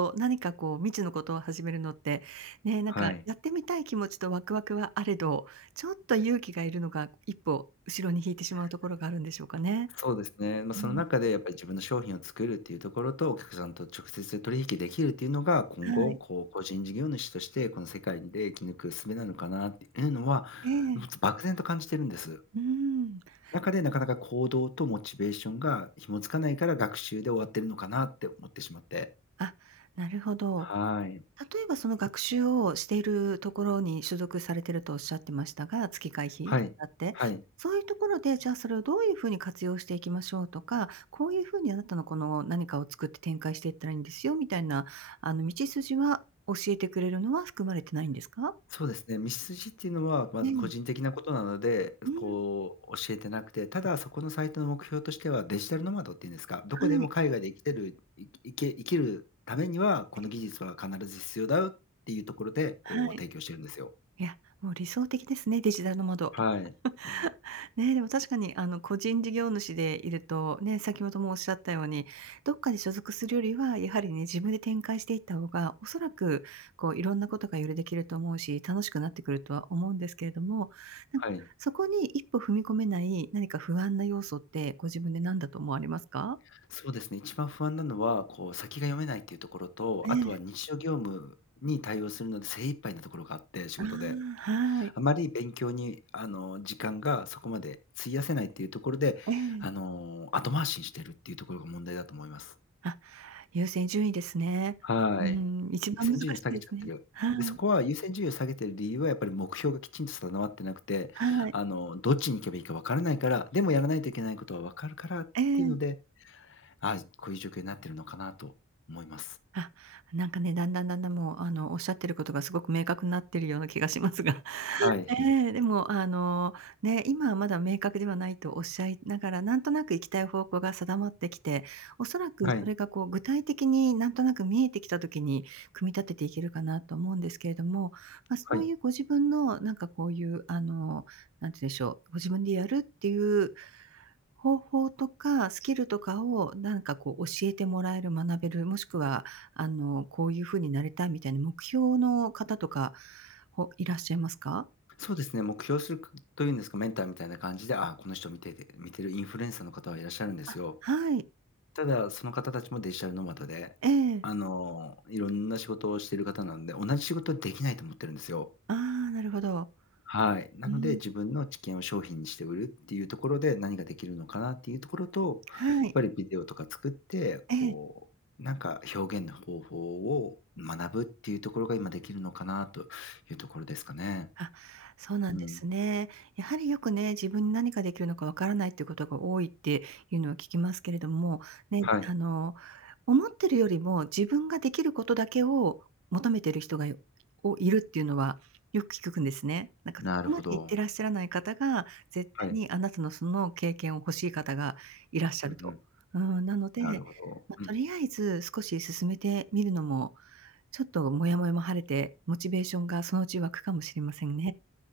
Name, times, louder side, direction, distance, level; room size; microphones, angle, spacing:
voice 1, 0.0-7.1 7.5-9.9 10.7-11.0 15.8-16.2 20.6-21.1 22.5-23.5 29.4-29.5 30.0-30.7 31.5-36.6 37.0-37.1 37.6-46.2 46.5-48.5 50.4-50.7 52.1-52.4 56.8-57.1 62.9-63.2 64.2-64.3 64.6-66.3 67.0-81.2 81.7-86.4 90.0-90.3 93.8-94.9 99.3-99.7 102.8-104.7 105.2-106.9 107.2-107.6 111.2-111.5 115.3-115.8 119.5-144.0 144.4-154.6 160.5-160.6 160.8-161.2 163.8-164.2 168.7-169.7 170.7-171.0 175.6-175.9 177.5-177.7 184.4-195.7 196.1-197.0 197.4-198.3 198.7-199.7 199.9-205.7 206.1-207.0 207.7-214.5, right 5 dB, 80° right, 0.5 m, -31 dB
voice 2, 2.9-3.2 10.0-20.7 20.9-22.4 23.5-29.1 30.6-31.2 36.5-36.7 37.1-37.4 48.7-51.9 52.2-59.2 59.5-61.7 62.1-63.9 66.3-66.7 81.2-81.4 86.7-91.3 91.6-94.1 95.0-99.3 99.6-102.5 104.8-105.4 106.0-106.6 106.8-107.0 107.4-115.2 115.6-115.9 116.2-118.5 118.9-119.4 124.7-125.0 132.4-132.7 138.5-138.6 155.0-156.0 156.4-160.8 161.7-163.7 164.2-168.5 170.1-175.7 175.9-177.9 178.4-184.3 185.3-185.6 191.8-192.1 200.0-200.7 202.4-202.6 205.6-205.8 206.8-207.7, left 3 dB, 60° left, 0.8 m, -32 dB
14.0 x 6.1 x 2.7 m
head